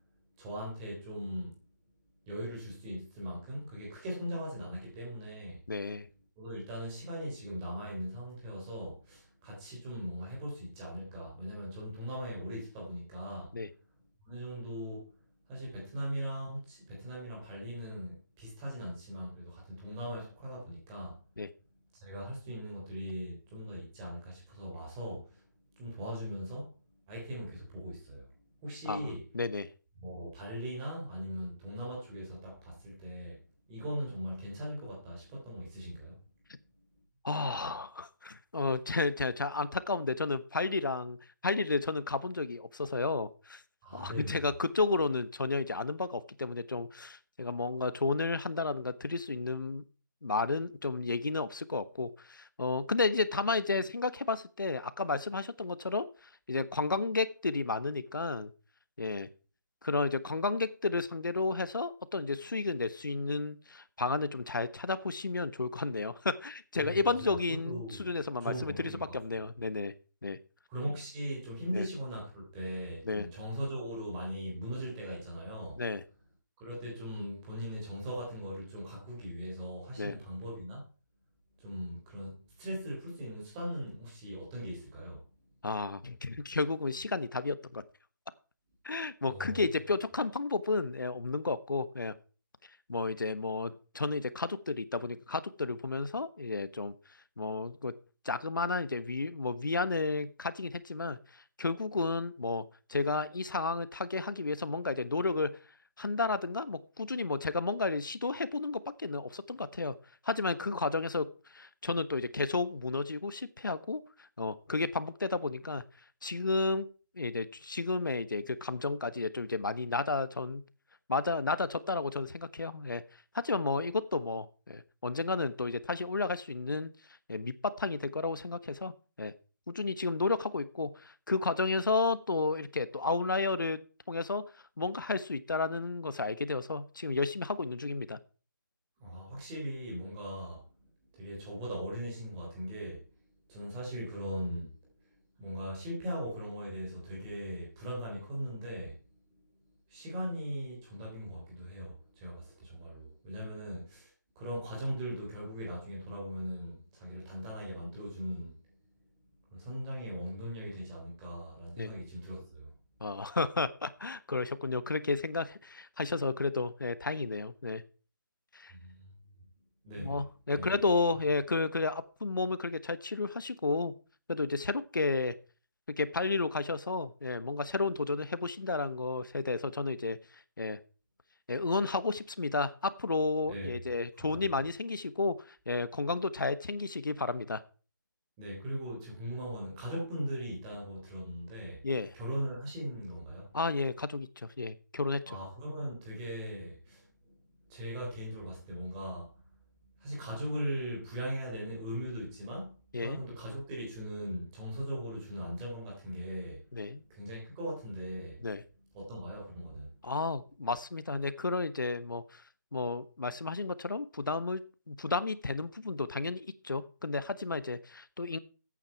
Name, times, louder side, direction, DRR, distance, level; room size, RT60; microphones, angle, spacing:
voice 1, 0.4-1.5 2.3-5.6 6.4-13.5 14.2-15.1 15.5-21.2 22.0-25.4 25.7-26.7 27.1-28.3 28.6-29.2 30.0-33.4 33.7-36.2 43.8-44.4 66.8-68.1 68.4-69.1 70.7-75.8 76.6-80.8 81.6-85.2 89.3-89.6 139.0-140.6 141.1-143.0 143.5-144.7 145.4-148.9 149.9-154.1 154.4-158.6 159.5-162.7 168.7-169.4 169.8-170.2 170.5-170.7 183.5-183.8 184.2-184.5 188.4-191.9 192.1-193.5 195.3-197.3 197.7-199.3 200.0-206.6 207.1-208.4 208.9-209.9, equal, 10° right, -3 dB, 3.5 m, -39 dB
voice 2, 5.7-6.1 13.5-13.7 21.4-21.5 28.8-29.7 37.2-41.2 41.4-43.6 43.9-49.8 50.2-56.1 56.5-58.5 59.0-59.3 59.8-69.9 70.2-70.4 71.7-71.8 73.0-73.3 75.8-76.0 80.0-80.2 85.6-87.8 88.8-92.1 92.9-96.9 97.4-97.9 98.2-101.2 101.6-105.5 106.0-109.9 110.2-111.3 111.5-114.0 114.4-115.8 116.2-116.9 117.1-120.6 121.1-123.0 123.3-126.9 127.3-128.9 129.2-129.3 129.7-133.8 134.1-134.4 134.8-138.2 153.4-153.5 161.8-161.9 163.0-167.8 168.5-168.7 170.0-173.9 174.3-175.3 175.9-180.2 180.6-180.8 181.5-185.4 185.7-187.6 191.8-192.1 193.5-195.4 202.9-203.2 206.7-207.0 208.4-208.6 210.0-212.4 212.7-218.4, left 3 dB, 85° left, 15 dB, 1.3 m, -32 dB
13.5 x 9.0 x 4.6 m, 0.36 s
hypercardioid pair, 180°, 10 cm